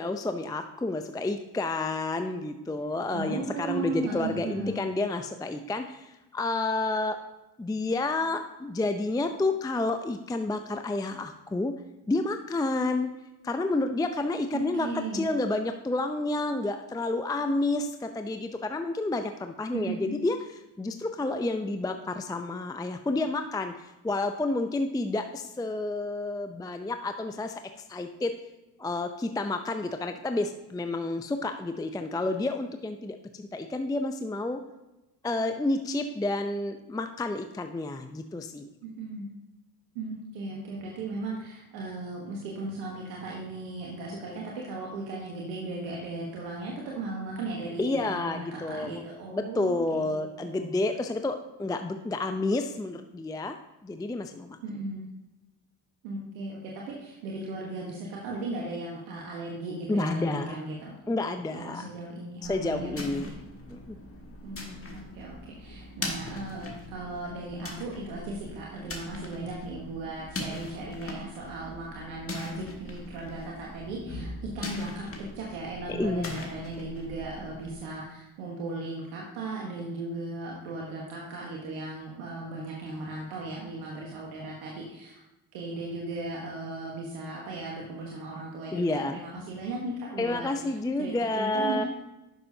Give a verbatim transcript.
Tahu suami aku nggak suka ikan gitu, uh, yang sekarang udah jadi keluarga inti kan dia nggak suka ikan. Uh, dia jadinya tuh kalau ikan bakar ayah aku dia makan, karena menurut dia karena ikannya nggak kecil, nggak banyak tulangnya, nggak terlalu amis kata dia gitu, karena mungkin banyak rempahnya ya. Jadi dia justru kalau yang dibakar sama ayahku dia makan, walaupun mungkin tidak sebanyak atau misalnya se-excited Uh, kita makan gitu, karena kita base, memang suka gitu ikan. Kalau dia untuk yang tidak pecinta ikan dia masih mau uh, nyicip dan makan ikannya gitu sih. Oke okay, oke okay. Berarti memang uh, meskipun suami kakak ini nggak suka ikan, tapi kalau ikannya gede dan nggak ada tulangnya tetap mau makan ya dari iya gitu. gitu. Oh, betul okay. Gede terus itu nggak nggak amis menurut dia, jadi dia masih mau makan. Hmm. Oke oke, tapi dari keluarga besar kakak berarti nggak ada yang uh, alergi gitu? Nggak ada, gitu? Nggak ada. Sejauh ini. Sejauh ini. Oke oke. Nah uh, kalau dari aku itu aja sih kak. Terima kasih banyak nih buat sharing-sharingnya soal makanan wajib di keluarga kakak tadi. Ikan bakar pecah ya, enak banget rasanya dan juga uh, bisa ngumpulin kakak dan juga keluarga kakak gitu yang uh, banyak yang merantau ya, lima bersaudara tadi. Oke, dan juga uh, bisa apa ya berkumpul sama orang tua juga. Iya. Terima kasih banyak nih kak. Terima kasih juga.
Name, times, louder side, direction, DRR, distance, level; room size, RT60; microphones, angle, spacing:
voice 1, 0.0-7.2 7.6-11.7 12.1-13.1 13.4-20.4 20.8-27.6 27.9-28.3 28.8-34.6 35.2-38.7 47.8-49.0 49.3-53.6 53.8-54.6 59.9-60.6 61.1-61.9 62.5-63.4 63.7-64.0 75.9-76.4 88.7-89.2 90.2-91.8, left 2 dB, 10° left, 7 dB, 0.5 m, -30 dB
voice 2, 3.1-4.7 14.5-15.3 19.7-20.1 38.8-39.3 39.9-50.7 54.6-55.0 56.0-56.6 56.9-60.9 61.5-63.1 64.4-85.2 85.5-91.8, right 2 dB, 80° right, -2 dB, 1.3 m, -37 dB
sound 1, 62.4-77.7, left 1 dB, 25° left, 2.1 m, -41 dB
10.5 x 6.7 x 2.8 m, 0.99 s
hypercardioid pair, 55°, 49 cm